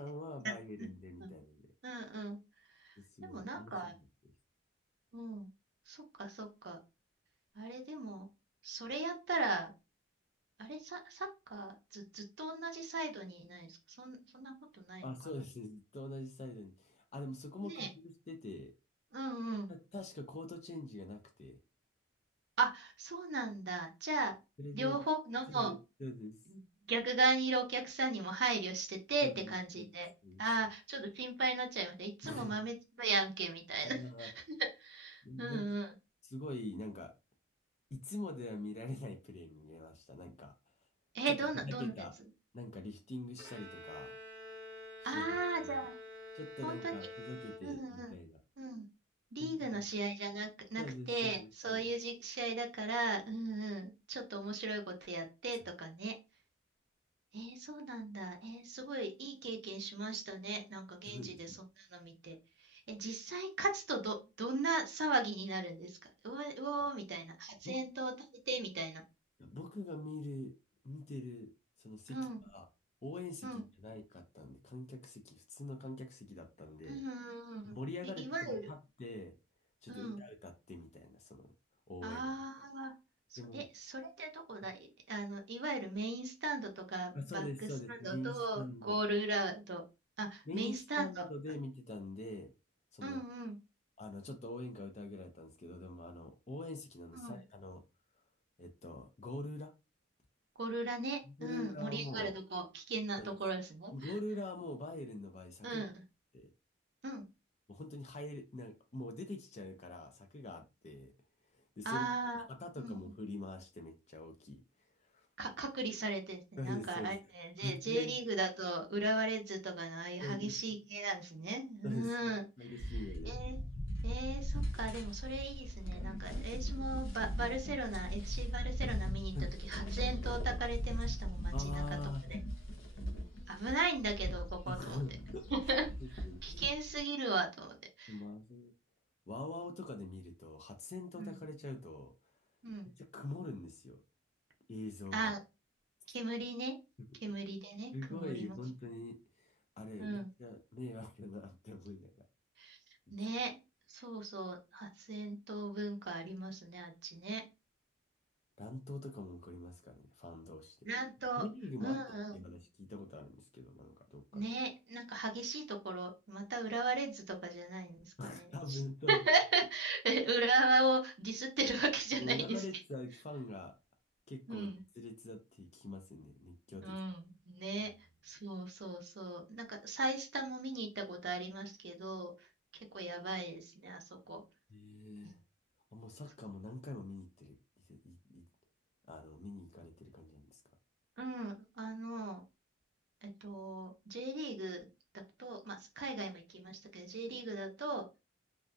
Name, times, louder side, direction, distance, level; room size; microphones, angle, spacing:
voice 1, 0.0-1.6 3.2-3.9 15.0-18.7 19.7-21.6 24.6-25.0 25.5-25.7 26.0-26.4 29.2-29.9 30.2-30.4 32.2-32.6 33.8-34.3 35.2-35.6 36.2-37.1 37.9-40.5 41.3-41.4 41.6-42.1 42.5-44.1 45.0-45.2 45.6-45.7 46.3-48.4 49.4-49.8 50.8-51.8 61.1-61.6 67.6-67.8 69.4-70.5 70.8-71.5 71.8-72.6 73.0-77.0 77.6-79.3 79.8-81.5 81.9-82.4 83.4-83.6 87.1-89.0 90.5-92.5 92.9-93.2 94.0-97.8 98.6-99.7 101.2-102.4 103.2-103.4 103.9-105.8 106.3-106.5 107.7-111.1 111.6-112.1 112.3-114.6 115.0-115.3 116.6-117.3 117.6-118.2 120.2-120.5 121.8-122.1 122.6-123.4 129.3-129.5 131.5-132.2 134.7-135.5 136.0-136.7 138.1-138.7 139.3-142.1 143.0-144.0 144.7-145.3 147.9-152.1 158.6-160.8 161.4-162.0 162.3-164.4 168.2-169.2 172.1-173.7 174.3-174.7 175.0-177.0 184.7-185.4 185.9-187.6 187.9-188.4 189.1-190.6, left 2 dB, 35° left, 0.4 m, -45 dB
voice 2, 1.8-2.4 3.2-4.0 5.1-5.5 5.9-6.8 7.6-8.3 8.6-9.7 10.6-15.0 17.6-17.9 19.1-19.7 22.6-24.3 24.7-25.8 26.5-30.1 30.4-35.9 41.1-41.9 45.0-46.0 46.6-46.9 47.6-48.1 48.6-48.9 49.3-56.1 57.3-62.4 62.6-69.0 72.1-72.4 73.4-73.6 76.8-77.8 78.2-78.7 79.9-80.2 82.0-82.9 83.3-87.5 87.9-89.8 90.2-91.2 93.0-93.6 97.2-97.4 100.6-104.1 105.6-105.9 107.0-107.3 111.8-112.4 112.8-113.0 115.4-122.4 123.2-123.6 124.0-129.3 129.6-131.8 132.3-132.4 133.5-135.0 135.5-135.9 136.1-138.2 141.2-141.3 142.6-142.9 145.1-145.4 146.1-146.7 147.2-148.5 150.0-150.3 152.6-152.8 153.1-153.6 153.9-157.4 160.8-161.4 161.8-162.4 164.3-168.8 169.1-172.6 174.5-174.8 176.8-177.9 178.2-182.3 182.9-184.4 191.2-192.4 193.2-194.9 195.4-198.1, right 3 dB, 60° right, 0.6 m, -37 dB
Bowed string instrument, 43.4-48.1, left 2 dB, 15° right, 0.7 m, -49 dB
sound 1, 122.8-137.0, equal, 90° left, 0.6 m, -39 dB
2.4 x 2.2 x 2.5 m
head